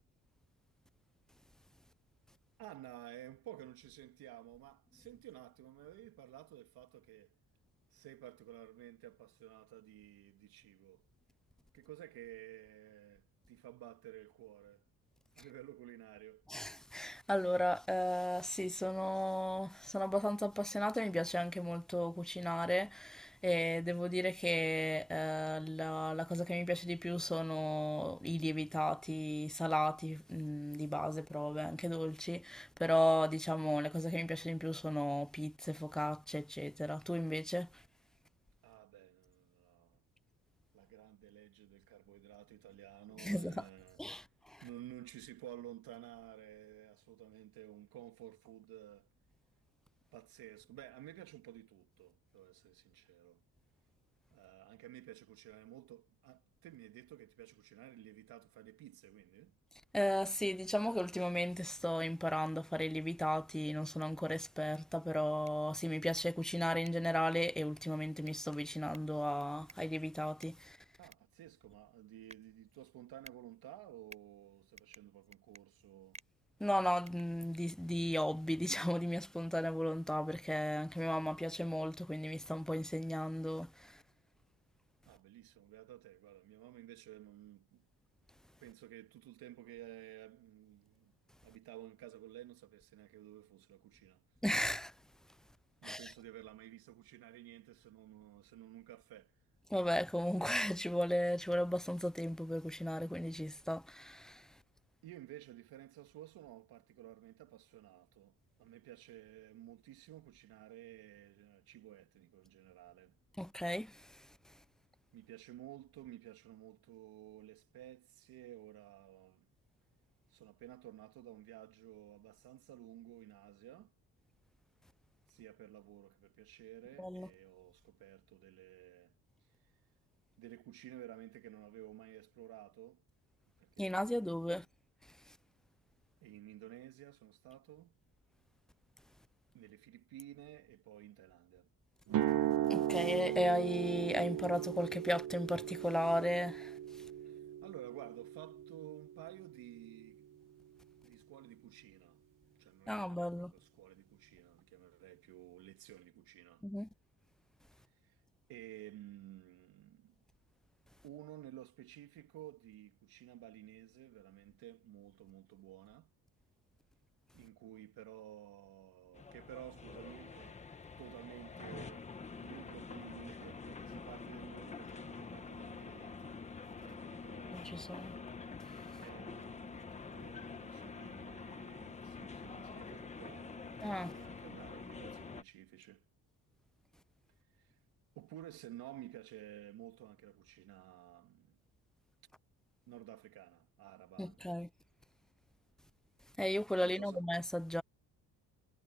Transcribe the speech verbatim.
Anna, è un po' che non ci sentiamo, ma senti un attimo, mi avevi parlato del fatto che sei particolarmente appassionata di, di cibo. Che cos'è che ti fa battere il cuore a livello culinario? Allora, eh, sì, sono, sono abbastanza appassionata e mi piace anche molto cucinare e devo dire che eh, la, la cosa che mi piace di più sono i lievitati salati, mh, di base, però vabbè, anche dolci, però diciamo le cose che mi piacciono di più sono pizze, focacce, eccetera. Tu invece? Ah, beh, la, la grande legge del carboidrato italiano, Esatto. eh, non, non ci si può allontanare, è assolutamente un comfort food pazzesco. Beh, a me piace un po' di tutto, devo essere sincero. Eh, anche a me piace cucinare molto. Ah, te mi hai detto che ti piace cucinare il lievitato, fai le pizze, quindi? Eh, sì, diciamo che ultimamente sto imparando a fare i lievitati, non sono ancora esperta, però sì, mi piace cucinare in generale e ultimamente mi sto avvicinando a- ai lievitati. Ah, pazzesco, ma di, di- di tua spontanea volontà o stai facendo proprio un corso? No, no, mh, di, di hobby, diciamo, di mia spontanea volontà, perché anche a mia mamma piace molto, quindi mi sta un po' insegnando. Ah, bellissimo, beata te. Guarda, mia mamma invece non... penso che tutto il tempo che eh, mh, abitavo in casa con lei non sapesse neanche dove fosse la cucina. Non penso di averla mai vista cucinare niente se non, se non un caffè. Vabbè, comunque ci vuole, ci vuole abbastanza tempo per cucinare, quindi ci sta. Io invece, a differenza sua, sono particolarmente appassionato. A me piace moltissimo cucinare eh, cibo etnico in generale. Ok. Mi piace molto, mi piacciono molto le spezie. Ora sono appena tornato da un viaggio abbastanza lungo in Asia, sia per lavoro che per piacere, Bello. e ho scoperto delle, delle cucine veramente che non avevo mai esplorato, In perché Asia dove? in Indonesia sono stato, nelle Filippine e poi in Thailandia. Ok, e hai, hai imparato qualche piatto in particolare? Allora, guarda, ho fatto un paio di, di scuole di cucina, cioè non Ah, erano bello. proprio scuole di cucina, le chiamerei più lezioni di cucina. Mhm. E, mm, uno nello specifico di cucina balinese, veramente molto molto buona, in cui però, che però, scusami, è totalmente simpatico e nutroso, Non ci sono. sono bellissimi, si, si divertivo Ah, anche a dare dei prezzi specifici. Oppure se no mi piace molto anche la cucina mm, nordafricana, araba. ok. Eh, io quella lì Non non so, l'ho mai assaggiata.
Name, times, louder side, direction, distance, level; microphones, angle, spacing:
voice 1, 2.6-7.3 7.9-11.0 11.7-14.8 15.4-16.5 38.6-40.0 40.7-44.0 44.6-49.1 50.1-53.4 54.3-59.5 71.0-76.2 85.0-87.8 88.6-91.1 91.4-94.2 95.8-99.3 105.0-113.2 115.1-119.5 120.3-123.9 125.3-129.2 130.4-133.0 133.6-134.6 136.2-137.9 139.5-141.7 147.3-150.3 151.0-152.2 152.6-156.6 158.0-158.1 158.5-160.2 161.0-166.1 167.3-170.6 171.0-176.4 176.8-177.6 179.0-186.0 187.6-187.8 188.2-191.6 192.9-194.6 196.8-197.3, right 14 dB, 75° right, 2.6 m, -53 dB
voice 2, 16.5-37.8 43.2-43.6 44.0-44.6 59.9-70.8 76.6-84.0 94.4-94.9 95.8-96.1 99.7-104.5 113.4-114.2 127.0-127.3 133.8-134.7 142.7-146.7 152.9-153.5 156.6-156.9 177.5-178.1 183.8-184.1 194.2-194.7 196.4-197.8, equal, ahead, 0.4 m, -35 dB
sound 1, 65.3-77.9, right 4 dB, 20° right, 5.4 m, -62 dB
sound 2, 142.1-150.1, right 11 dB, 60° right, 1.2 m, -37 dB
sound 3, 169.1-185.4, left 5 dB, 20° left, 1.0 m, -47 dB
cardioid pair, 140°, 36 cm